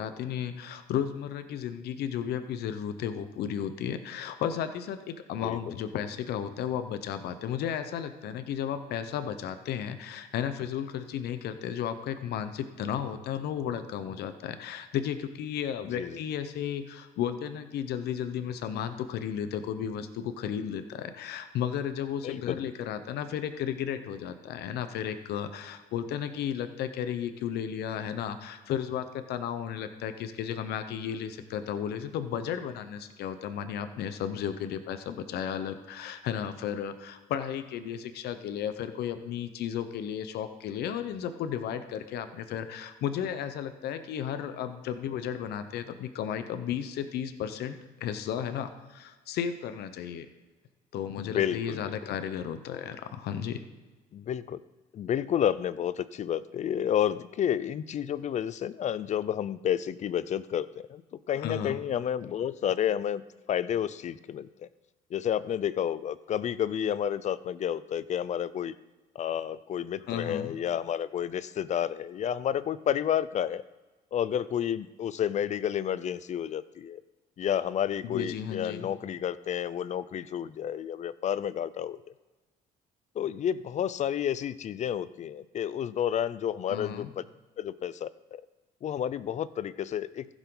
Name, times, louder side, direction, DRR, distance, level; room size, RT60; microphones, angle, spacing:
voice 1, 0.0-50.3 50.9-53.6 61.4-61.8 70.1-70.6 78.0-78.9 86.7-87.1, left 9 dB, 75° left, 9 dB, 0.9 m, -34 dB
voice 2, 5.4-5.7 15.9-16.2 22.2-22.7 51.2-51.8 54.1-54.6 54.9-63.2 63.5-64.7 65.1-68.7 69.1-73.6 74.1-77.0 77.4-82.0 83.1-87.2 87.6-88.4 88.8-90.4, left 9 dB, 45° left, 17 dB, 0.5 m, -30 dB
15.0 x 7.2 x 4.0 m, 1.2 s
cardioid pair, 110°, 17 cm